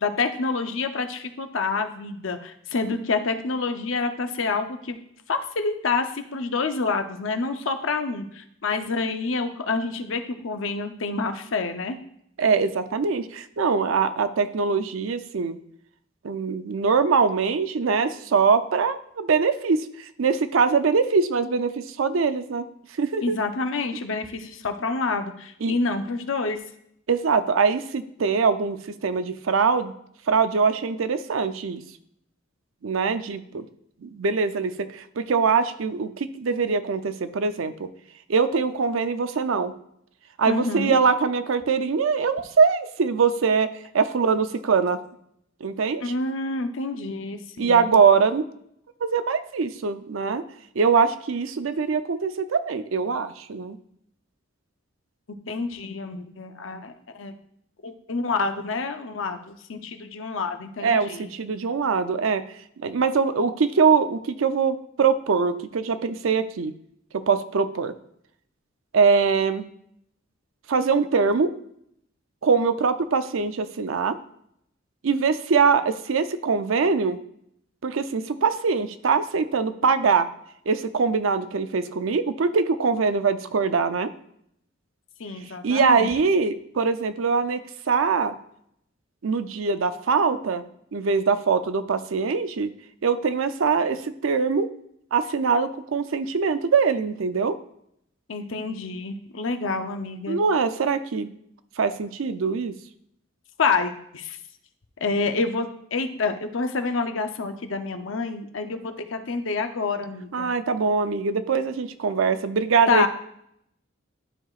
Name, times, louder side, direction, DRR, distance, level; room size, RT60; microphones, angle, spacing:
voice 1, 0.0-5.0 5.3-12.0 23.2-26.6 40.4-41.0 46.0-47.9 55.5-57.3 57.8-61.4 85.2-86.1 98.3-100.4 103.6-104.4 105.0-110.5 112.9-113.1, left 4 dB, 70° left, 7 dB, 0.7 m, -28 dB
voice 2, 12.4-15.6 16.2-22.7 23.0-23.4 25.6-25.7 27.1-29.9 30.3-31.8 32.8-33.7 34.0-37.9 38.3-39.7 40.4-45.0 45.6-46.0 47.6-48.5 49.0-50.4 50.8-53.8 60.8-62.4 62.8-66.7 67.1-67.9 68.9-69.6 70.7-71.5 72.4-74.2 75.0-77.2 77.8-80.3 80.7-84.1 85.6-87.6 87.9-88.4 89.2-90.6 90.9-92.7 93.0-94.7 95.1-97.6 100.3-101.3 101.8-102.7 110.3-113.1, right 5 dB, 80° right, 11 dB, 0.5 m, -23 dB
12.0 x 4.8 x 2.4 m, 0.72 s
head